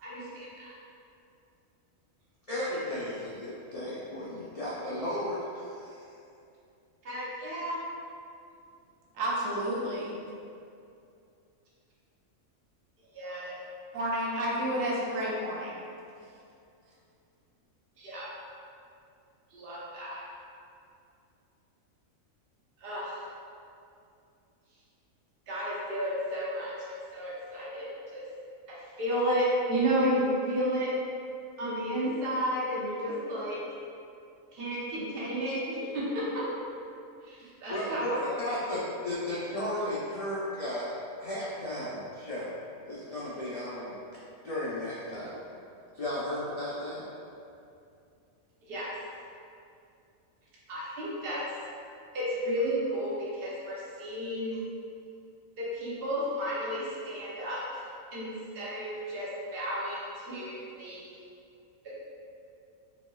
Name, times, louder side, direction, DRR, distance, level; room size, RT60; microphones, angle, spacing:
voice 1, 0.0-0.7 7.0-7.9 13.1-13.5 18.0-18.3 19.5-20.2 22.8-23.2 25.5-27.9 28.1-28.2 28.8-30.9 31.6-33.6 34.5-36.4 37.2-38.5 48.6-48.9 50.7-51.4 52.1-54.6 55.6-57.6 58.1-61.1, equal, 50° right, -6 dB, 0.9 m, -32 dB
voice 2, 2.5-6.0 37.7-41.0 41.2-42.5 42.9-43.9 44.4-45.4 45.9-47.0, left 1 dB, 70° left, -9 dB, 0.3 m, -34 dB
voice 3, 9.1-10.1 13.9-15.8, equal, 75° right, -5 dB, 1.1 m, -31 dB
4.0 x 2.9 x 2.3 m, 2.5 s
omnidirectional pair, 1.4 m